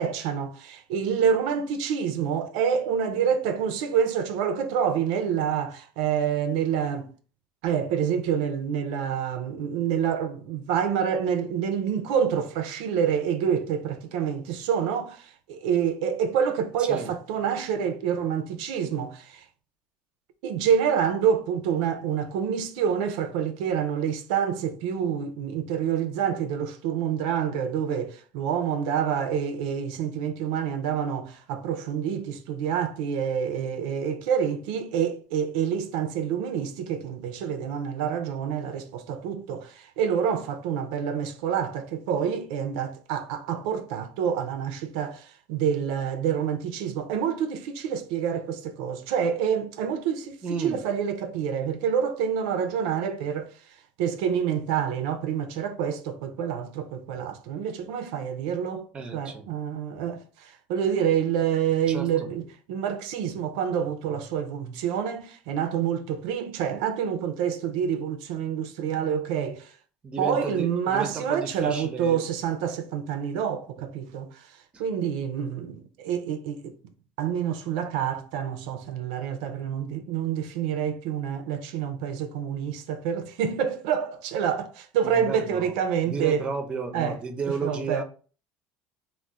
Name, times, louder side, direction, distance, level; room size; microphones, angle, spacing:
voice 1, 0.0-7.1 7.6-19.5 20.4-53.5 54.0-58.9 59.1-62.4 62.7-69.7 70.2-76.7 77.2-86.4 86.9-87.2 87.5-88.0, right 8 dB, 85° right, 0.4 m, -27 dB
voice 2, 16.8-17.1 50.4-50.8 58.9-59.5 61.9-62.3 70.0-72.2 85.0-85.7 86.1-88.0, right 4 dB, 25° right, 0.5 m, -33 dB
2.3 x 2.0 x 3.9 m
cardioid pair, 140°, 4 cm